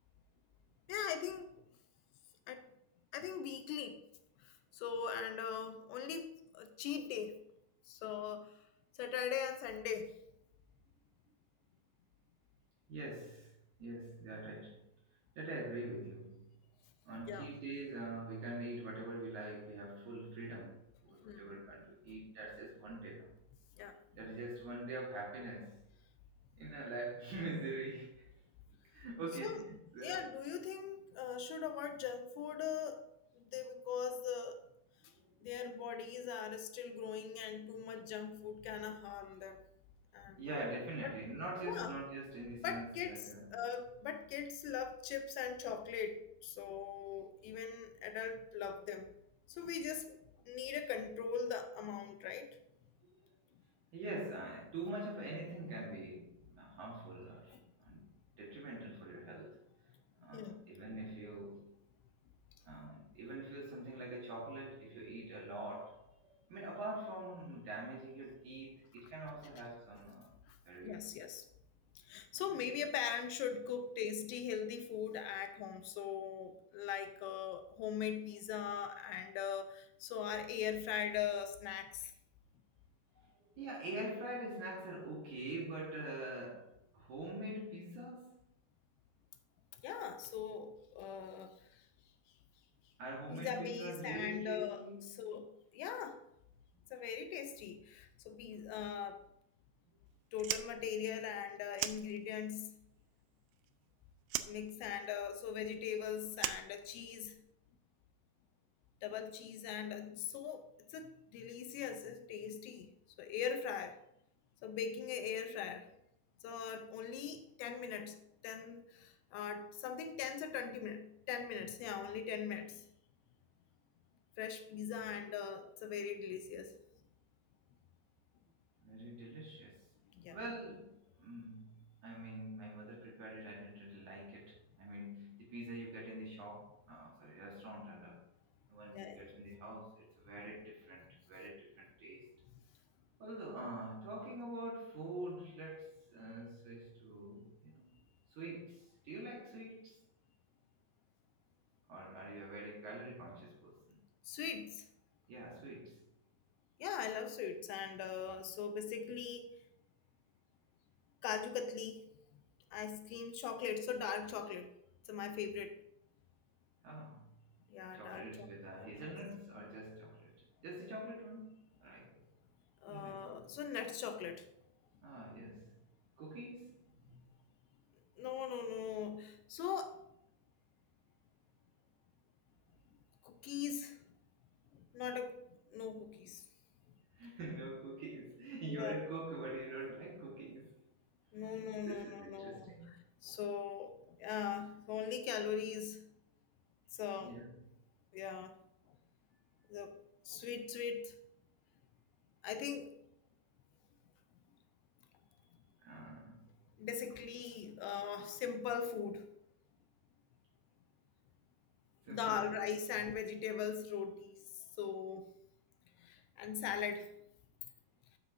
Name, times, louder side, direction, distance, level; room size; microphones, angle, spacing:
voice 1, 0.9-1.5 2.5-2.6 3.1-4.0 4.4-7.4 7.9-8.5 9.0-10.2 17.3-17.5 21.2-21.4 23.8-24.0 29.4-29.6 30.0-33.1 33.4-34.6 35.4-39.6 40.1-40.7 41.0-41.1 41.6-41.9 42.6-43.2 43.5-49.1 49.5-50.2 50.5-52.5 57.5-57.6 60.3-60.6 70.5-70.6 70.8-71.4 72.0-82.1 89.8-91.9 93.3-94.8 95.1-95.5 95.7-96.2 96.9-99.2 100.3-102.7 104.5-107.4 109.0-112.9 113.2-114.0 114.6-115.9 116.4-118.2 118.4-122.9 124.4-126.7 130.1-130.4 138.9-139.3 154.3-154.9 156.8-159.5 161.2-162.0 162.7-164.7 165.1-165.7 167.7-168.5 168.8-169.1 172.8-174.5 178.2-180.0 183.2-184.0 184.7-185.4 185.7-186.5 188.7-189.0 191.3-192.7 193.2-196.0 196.9-197.4 198.1-198.6 199.7-200.0 200.3-201.2 202.4-202.9 206.8-209.3 212.1-215.3 216.0-217.1, left 8 dB, 80° left, 2.8 m, -41 dB
voice 2, 12.9-13.5 13.8-14.8 15.4-16.5 17.1-23.3 24.1-25.8 26.6-28.2 28.9-30.3 35.4-35.5 40.4-43.6 53.0-53.1 53.9-58.1 58.4-59.6 60.2-61.7 62.7-70.3 70.7-71.1 72.4-72.5 83.1-88.4 93.0-95.3 128.8-129.8 130.3-138.2 138.7-142.3 143.2-148.0 148.3-150.0 151.9-154.0 155.3-156.0 166.8-167.4 167.9-172.2 172.9-173.5 175.0-175.7 176.2-177.3 187.2-190.7 191.3-192.9 197.2-197.6 205.8-206.4 212.0-212.5, right 1 dB, 60° right, 2.4 m, -45 dB
Fire, 100.3-102.6 102.9-103.9 104.3-107.4, right 13 dB, 85° right, 2.4 m, -41 dB
12.0 x 7.7 x 2.7 m
omnidirectional pair, 5.1 m